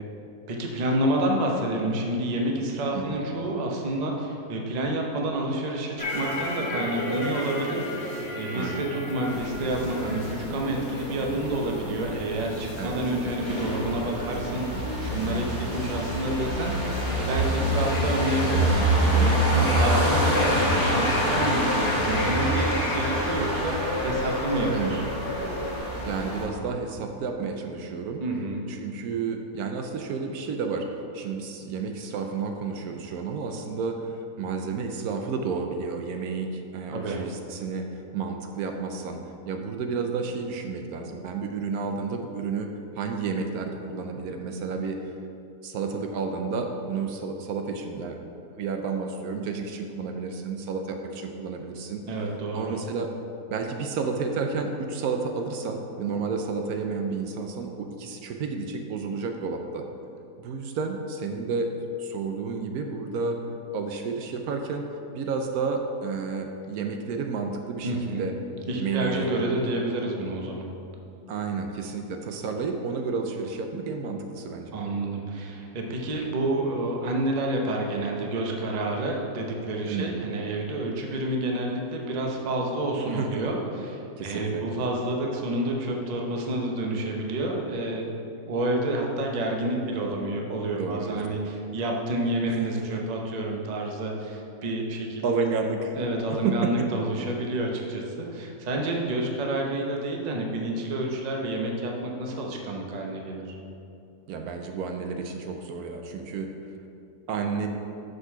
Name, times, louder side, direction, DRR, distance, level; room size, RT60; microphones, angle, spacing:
voice 1, 0.5-23.7 24.0-25.1 28.2-28.6 36.9-37.2 52.1-52.8 67.8-68.3 68.7-70.6 74.7-88.1 88.4-95.3 95.9-103.6, right 1 dB, 35° right, 0 dB, 0.7 m, -29 dB
short wave radio noise, 6.0-25.8, left 2 dB, 90° left, 1.8 m, -35 dB
voice 2, 8.5-8.9 12.8-13.0 19.0-19.4 24.7-25.1 26.0-28.2 28.7-30.9 31.1-39.2 39.5-45.1 45.6-48.2 48.6-52.0 52.5-53.1 53.5-59.8 60.4-61.7 62.0-63.4 63.7-64.8 65.1-68.3 68.8-69.3 71.3-74.8 79.9-80.3 83.1-83.5 84.2-84.6 90.7-91.2 92.5-93.0 95.2-96.0 96.4-96.9 104.3-106.5 107.3-107.7, right 4 dB, 75° right, 4 dB, 1.0 m, -31 dB
sound 1, 9.2-26.4, right 1 dB, 15° right, 1.7 m, -27 dB
6.1 x 5.3 x 5.7 m, 2.7 s
omnidirectional pair, 1.7 m